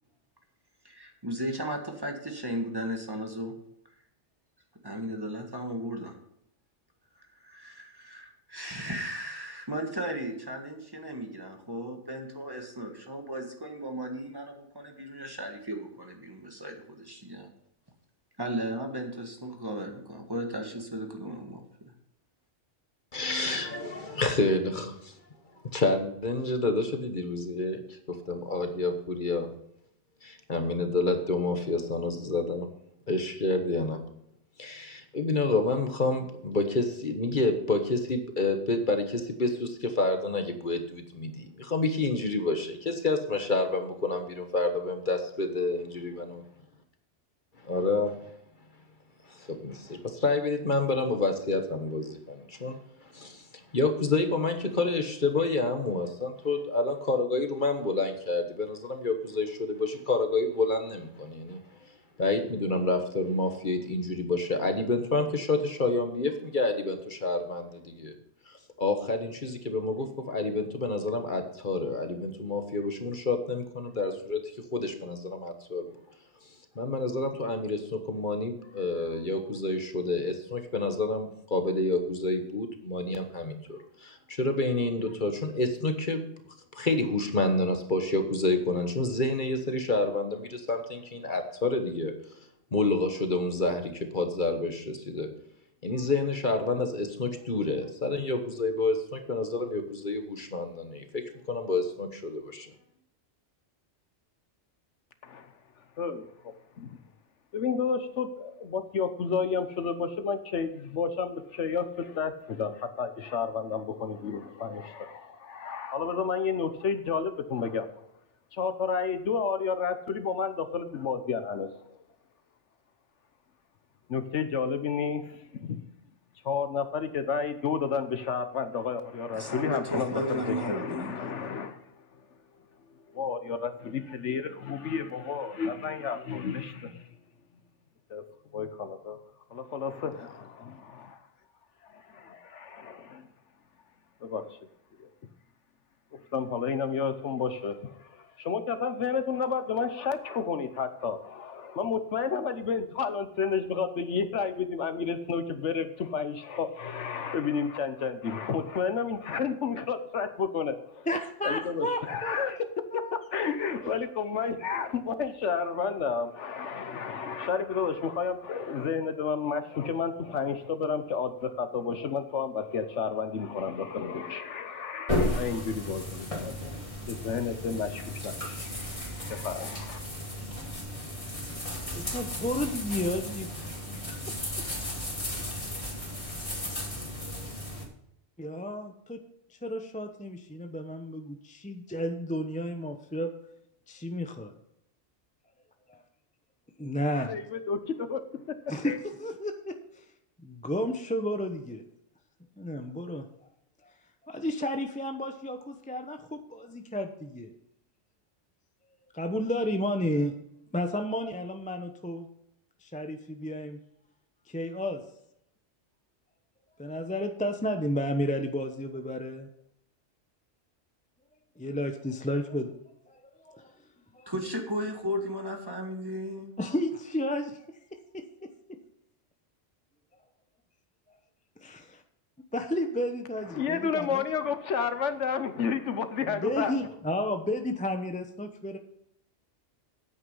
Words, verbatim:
روز یکم حتی فکت چین بودن سانازو امین عدالت هم آوردم. مانیتاری چالش که نمیگیرن. خب بنتو اسنوک شما بازی کنیم با مانی منو بکنه بیرون یا شریفی بکنه بیرون به ساید خودش دیگه. حالا من بنتو اسنوک کاور میکنم. خودت تشخیص بده کدوم مافیا. خیلی خوب. چالش داداشو دیدی روز یک گفتم آریا پوریا امین عدالت دو مافیا سانازو زدم. عشق کردی یا نه؟ ببین آقا من میخوام با کسی میگه با کسی برای کسی بسوز که فردا نگه بوی دود میدی. میخوام یکی اینجوری باشه. کسی هست من شربم بکنم بیرون فردا بهم دست بده اینجوری منو. آره خب نیستش. پس رأی بدید من برم با وصیت هم بازی کنم. چون یاکوزایی با من که کار اشتباهی عمو. اصلا تو الان کارگاهی رو من بلند کردی. به نظرم یاکوزایی شده باشی کارگاهی بلند نمی‌کنی. یعنی بعید میدونم رفتار مافیاییت اینجوری باشه. علی بنتو هم که شات شایان بیف میگه علی بنتو شهرونده دیگه. آخرین چیزی که به ما گفت گفت علی بنتو به نظرم عطاره. علی بنتو مافیا باشه اون شات نمیکنه در صورتی که خودش به نظرم عطار بود. من به نظرم تو امیر اسنوک و مانی یاکوزایی شده. اسنوک به نظرم قابل یاکوزایی بود، مانی هم همینطور. چرا بین این دوتا؟ چون اسنوک خیلی هوشمندانه است باش یاکوزایی کنن، چون ذهن یه سری شهروندا میره سمت اینکه این عطار دیگه ملغا شده اون زهری که پادزر بهش رسیده. یعنی ذهن شهروند از اسنوک دوره. سر این یاکوزایی با اسنوک به نظرم یاکوزایی هوشمندانه ای. فکر میکنم با اسنوک شده باشه. خب ببین داداش تو با یاکوزایی هم شده باشه من کی باشم به کیاس تو دست میدم حتی اگه شهروندم بکنی بیرون پنجتا. حالا بذار من یه نکته جالب بهتون بگم. چهار تا رأی دو آریا رسولی با من داخل بازی هنوز. نکته جالبی نیست. چهار نفری که رأی دو دادن به شهروند آقای آریا رسولی همچنان داخل دک نمی‌بینن. با آریا رسولی پلیر خوبیه بابا. نزن یه حرف نشته. یکی از خوبای کانادا. حالا خلاصه. ببخشید. گفتم حالا اینم یادتون باشه. شما که اصلا ذهنتون نباید به من شک بکنید حتی. من مطمئنم ولی بنتو الان سنش میخواد بگه یه رای بدیم امیر اسنوک بره تو پنج تا ببینیم چند چندیم. مطمئنم این سنو میخواد رد بکنه. ولی خب من من شهروندم. شریف داداش میخوایم ذهنت من مشکوکه من تو پنج تا برم که عادت خطا باشه من تو هم وصیت شهروندی میکنم داخل دک. من اینجوری بازی میکنم که ذهنت مشکوک نشه. بفرمایید. اصلا برو دیگه. یا تو چرا شات نمیشی؟ اینو به من بگو. چی جد دنیای مافیا چی میخواد؟ نه گم شو برو دیگه. نه برو. حاجی شریفی هم باش یاکوز کردن خوب بازی کرد دیگه. قبول داری مانی؟ مثلا مانی الان من و تو شریفی بیایم کیاس به نظرت دست ندیم به امیرعلی بازی رو ببره؟ یه لایک دیسلایک بده. تو چه گوهی خوردی ما نفهمیدیم؟ هیچی هاشی بلی بدید هاجی یه دونه مانی رو گفت شهروند همینجوری تو بازی هنو بدید آقا بدید امیر اسنوک بره.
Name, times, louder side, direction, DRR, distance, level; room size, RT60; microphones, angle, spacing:
voice 1, 0.8-3.5 4.8-6.1 7.4-17.5 18.4-21.9 129.3-131.1 224.3-226.5, equal, 20° right, 3 dB, 1.8 m, -35 dB
voice 2, 23.1-25.1 25.7-29.5 30.2-32.7 33.1-34.0 34.6-46.4 47.6-48.2 49.3-52.8 53.1-53.4 53.7-61.6 62.2-68.1 68.8-75.9 76.7-86.2 86.7-92.1 92.7-95.3 95.8-101.2 101.5-102.7, left 3 dB, 45° left, 6 dB, 1.4 m, -29 dB
voice 3, 106.0-107.0 107.5-118.0 118.5-122.0 124.1-125.8 126.4-131.9 133.1-137.1 138.1-138.2 138.5-139.2 139.5-141.2 142.6-143.3 144.2-144.4 145.0-145.1 146.3-161.1 161.4-162.6 162.9-176.7 177.1-180.0 197.1-198.4 198.8-199.0 233.5-236.7, left 6 dB, 80° left, 10 dB, 1.2 m, -31 dB
voice 4, 161.1-162.4 163.0-163.5 163.8-164.0 181.9-184.2 188.4-189.2 189.6-193.3 193.9-194.5 195.9-196.0 196.8-197.4 198.7-200.0 200.4-201.8 202.6-203.2 204.2-207.5 209.1-210.3 210.7-212.3 212.8-213.8 214.5-215.0 216.8-219.5 221.6-222.7 223.1-223.7 224.1-224.3 226.6-227.6 231.6-232.0 232.5-234.2 236.3-238.8, left 1 dB, 10° left, 6 dB, 0.7 m, -32 dB
sound 1, 175.1-187.9, left 1 dB, 30° left, 2.8 m, -34 dB
9.5 x 8.6 x 5.4 m, 0.76 s
omnidirectional pair, 1.2 m